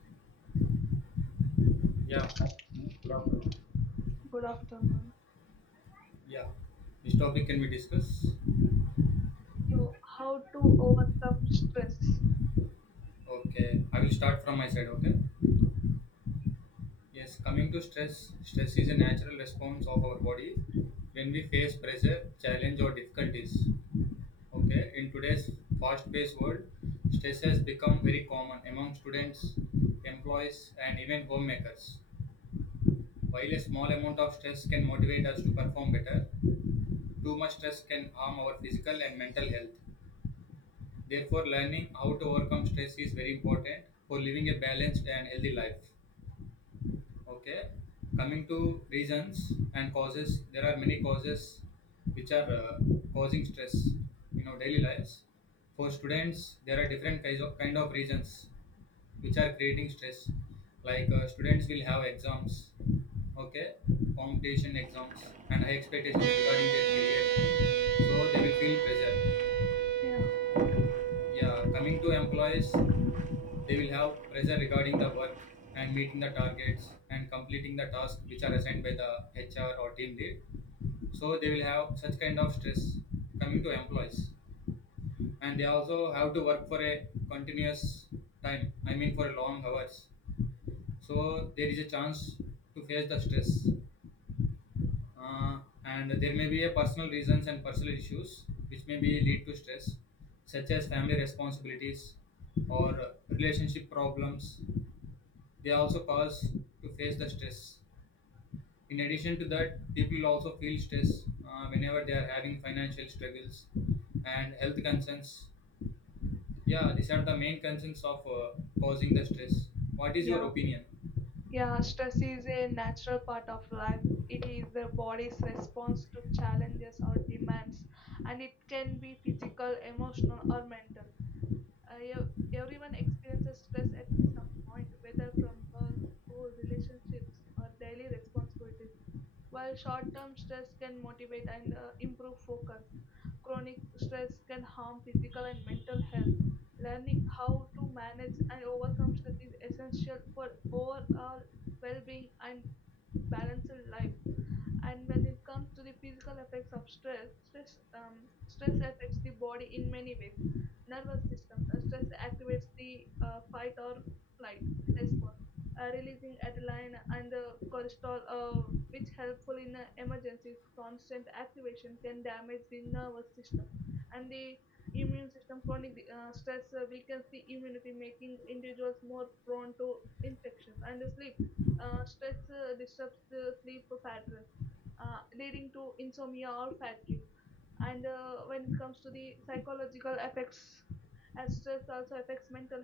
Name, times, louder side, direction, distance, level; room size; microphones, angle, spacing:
voice 1, 0.5-2.5 2.7-3.9 4.8-5.0 6.3-6.5 7.0-9.9 10.6-11.0 11.4-11.6 12.0-12.7 13.3-16.0 16.3-16.4 16.8-16.9 17.1-24.1 24.5-32.0 32.5-32.9 33.2-39.7 41.1-43.8 44.1-45.8 46.4-46.5 46.8-47.0 47.3-47.7 48.1-51.6 52.1-54.0 54.3-55.2 55.8-58.5 59.2-60.4 60.8-67.7 68.0-69.7 70.2-70.3 70.6-75.3 75.7-84.3 85.0-88.0 88.4-90.0 90.4-90.5 91.1-92.3 92.8-93.8 94.4-94.5 94.7-99.9 100.5-102.1 102.6-104.7 105.6-107.7 108.9-114.0 114.2-115.4 115.8-115.9 116.2-116.4 116.7-121.1 122.1-122.2 124.0-124.1 125.9-126.0 126.3-126.6 127.0-127.8 128.2-128.3 129.3-129.4 130.2-130.5 131.2-131.6 132.2-132.6 132.9-134.8 135.1-135.4 135.8-136.1 136.6-137.2 140.0-140.1 141.6-141.7 144.0-144.1 145.7-146.5 147.1-147.9 148.3-148.4 148.8-149.4 149.9-150.0 150.7-150.8 153.1-153.5 154.0-154.8 155.1-155.3 158.7-158.8 159.1-159.2 159.8-159.9 160.4-160.7 161.0-161.2 161.6-162.1 162.5-162.6 164.6-165.2 167.1-167.2 168.5-168.8 170.0-170.2 173.5-174.0 174.9-175.1 175.6-175.8 181.6-182.0 187.8-187.9 188.7-188.8 189.5-189.6 191.5-191.6, left 4 dB, 40° left, 1.0 m, -32 dB
voice 2, 4.2-5.1 5.7-6.1 6.4-6.5 9.7-10.9 11.2-12.1 70.0-70.3 78.3-78.4 120.2-120.5 121.5-124.0 124.3-126.0 126.3-127.7 128.0-131.1 131.9-132.2 132.5-134.0 134.7-135.9 136.3-137.2 137.6-138.9 139.5-142.8 143.1-146.3 146.8-149.1 149.4-151.4 151.8-152.6 153.3-154.1 154.6-158.3 158.6-158.9 159.2-160.3 160.9-161.2 161.5-164.0 164.4-164.6 165.0-165.3 165.7-173.6 174.1-174.6 174.9-181.3 181.8-184.4 185.0-187.2 187.8-190.8 191.2-192.8, left 2 dB, ahead, 1.6 m, -44 dB
sound 1, 64.7-77.0, right 3 dB, 25° right, 0.9 m, -40 dB
sound 2, 66.2-74.9, right 13 dB, 80° right, 0.7 m, -32 dB
5.6 x 2.6 x 3.3 m
cardioid pair, 90°, 30 cm